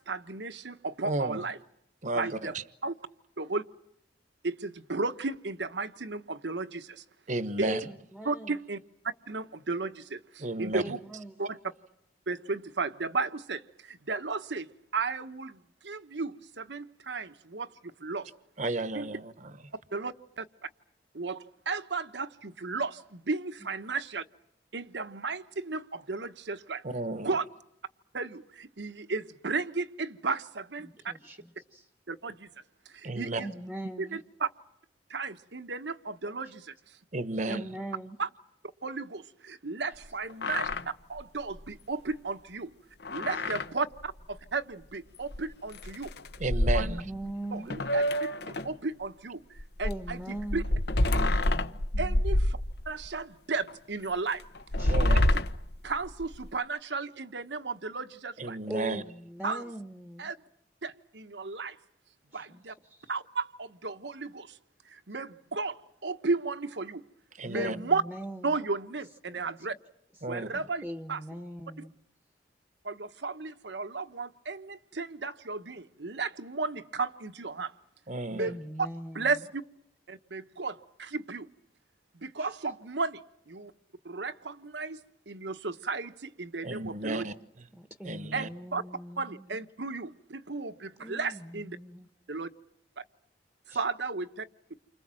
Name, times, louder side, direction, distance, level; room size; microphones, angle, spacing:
voice 1, 0.0-1.6 2.1-2.5 2.8-2.9 3.4-3.6 4.4-7.0 7.6-7.7 8.3-8.8 9.3-11.0 11.4-11.6 12.3-18.3 18.9-19.1 19.9-20.4 21.1-24.2 24.7-26.8 27.2-27.4 28.1-31.1 32.1-32.5 32.9-33.5 34.0-34.5 35.1-36.7 38.2-38.3 38.8-42.7 43.1-46.1 46.7-46.9 47.5-48.0 48.5-49.4 49.8-50.6 52.0-52.6 52.9-54.4 55.0-55.2 55.8-58.6 59.4-59.6 60.2-60.3 60.8-61.8 62.3-62.7 63.1-64.6 64.9-67.0 67.4-68.0 68.4-69.7 70.3-70.8 71.1-71.2 72.8-77.7 78.3-78.6 79.1-79.6 80.1-81.5 82.2-83.7 84.0-85.0 85.3-87.2 88.3-88.8 89.2-91.7 92.3-92.5 93.7-94.4, right 4 dB, 75° right, 1.2 m, -34 dB
voice 2, 1.0-1.4 2.0-2.6 7.3-7.8 10.4-10.8 18.6-19.3 26.8-27.4 33.0-33.4 37.1-37.7 46.4-47.0 54.9-55.2 58.4-59.0 67.4-67.8 70.2-70.6 78.1-78.5 86.6-87.3 88.0-88.5, right 2 dB, 45° right, 1.1 m, -32 dB
voice 3, 7.6-8.6 10.8-11.4 23.6-23.9 30.8-31.9 33.4-34.2 37.5-38.2 43.2-43.6 46.8-47.7 49.8-50.7 51.9-52.2 54.8-55.0 58.7-60.3 62.3-63.1 67.5-68.6 69.3-69.7 70.1-70.4 70.8-71.9 78.4-79.5 82.4-82.5 87.7-89.6 91.0-92.1 93.7-93.8, right 1 dB, ahead, 1.2 m, -41 dB
sound 1, 40.0-40.1 40.3-40.9 41.2-41.3 41.6-41.7 43.0-43.7 44.0-44.1 45.3-45.4 45.7-47.3 47.7-48.7 49.6-53.1 53.7-53.8 54.6-56.5, left 1 dB, 65° left, 1.0 m, -27 dB
29.0 x 25.5 x 7.7 m
head